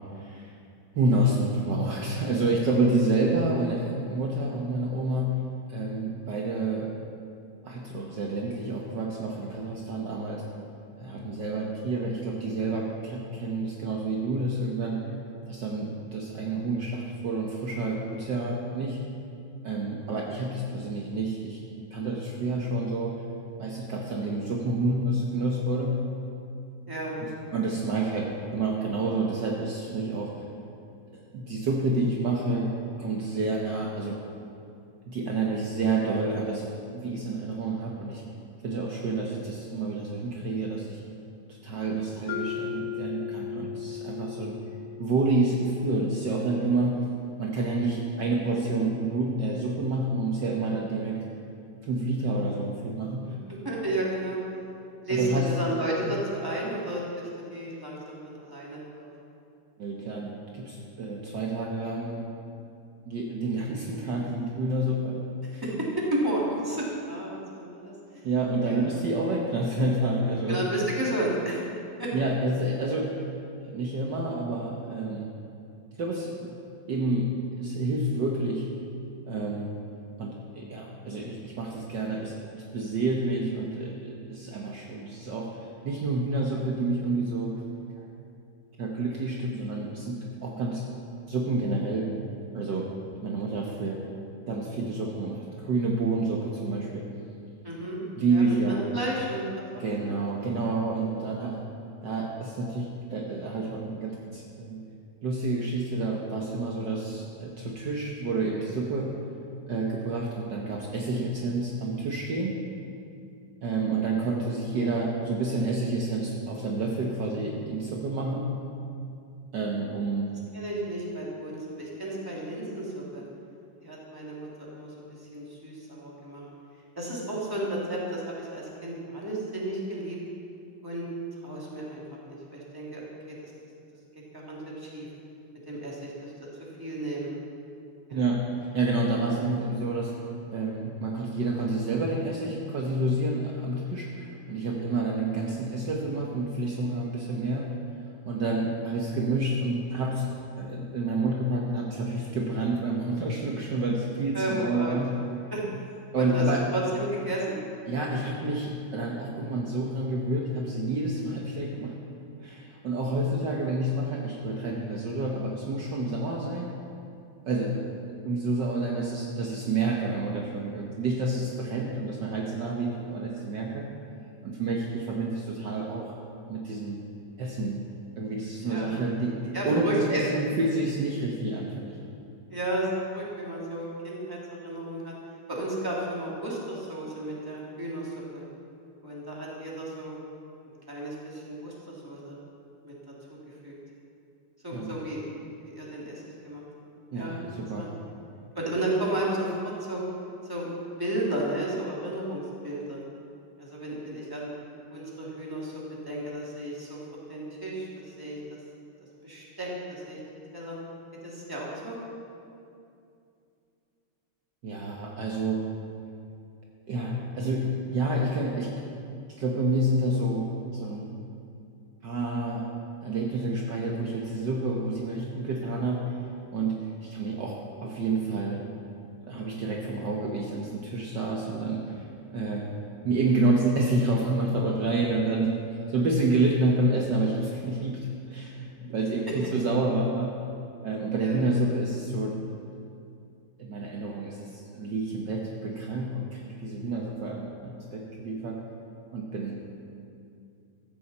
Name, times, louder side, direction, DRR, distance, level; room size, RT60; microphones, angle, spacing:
voice 1, 0.1-0.5 0.9-5.4 5.7-7.0 7.6-10.5 11.0-15.0 15.5-19.0 19.6-21.6 21.9-23.2 23.6-26.1 27.5-30.3 31.1-32.7 33.0-34.2 35.1-36.7 36.9-38.2 38.6-41.0 41.5-44.6 45.0-47.1 47.4-51.2 51.8-53.3 55.1-55.5 59.8-62.3 63.1-65.2 65.5-65.6 68.2-70.6 72.1-73.2 73.6-75.3 76.0-76.6 76.9-78.7 79.3-79.8 80.2-87.6 88.0-88.1 88.8-90.8 91.3-92.1 92.5-92.9 93.2-94.0 94.5-97.1 98.2-98.9 99.8-101.6 102.0-104.8 105.2-109.2 109.7-112.6 113.6-118.5 119.5-120.4 138.1-140.1 140.5-147.8 148.3-150.3 150.6-155.1 156.1-156.6 157.9-161.9 162.4-166.7 167.5-167.8 168.2-173.9 174.4-176.1 176.5-177.1 177.4-177.9 178.2-182.0 194.7-194.9 197.1-197.9 214.6-215.6 216.9-218.7 219.4-220.5 220.7-221.1 222.0-222.7 223.0-226.7 227.0-228.7 229.2-232.7 233.0-240.3 240.8-242.4 243.6-248.6 249.1-249.6, right 2 dB, 60° right, -1 dB, 1.7 m, -29 dB
voice 2, 26.9-27.5 53.2-54.4 55.0-59.1 65.6-65.8 66.1-68.2 68.6-68.9 70.5-71.6 72.0-72.1 97.6-98.0 98.3-99.4 99.7-100.5 114.8-114.9 120.5-123.2 123.8-124.9 125.2-126.4 127.0-130.2 130.8-131.0 131.4-133.0 133.3-133.5 134.3-135.1 135.6-136.3 136.8-137.3 138.1-138.2 154.3-154.9 155.5-155.6 156.1-156.4 156.7-157.6 178.6-178.9 179.5-180.2 182.5-185.1 185.5-188.4 189.0-190.2 190.9-192.4 192.8-192.9 193.3-193.7 194.6-195.2 195.6-196.6 197.1-197.5 197.8-197.9 198.5-199.5 199.9-200.0 200.5-200.7 201.0-203.0 203.6-204.5 204.9-207.0 207.3-208.4 209.2-210.2 210.5-210.8 211.2-212.0 241.2-241.4, right 1 dB, 10° right, -5 dB, 2.8 m, -33 dB
Mallet percussion, 42.3-46.3, left 10 dB, 85° left, 1.9 m, -37 dB
15.5 x 14.0 x 4.3 m, 2.5 s
omnidirectional pair, 2.3 m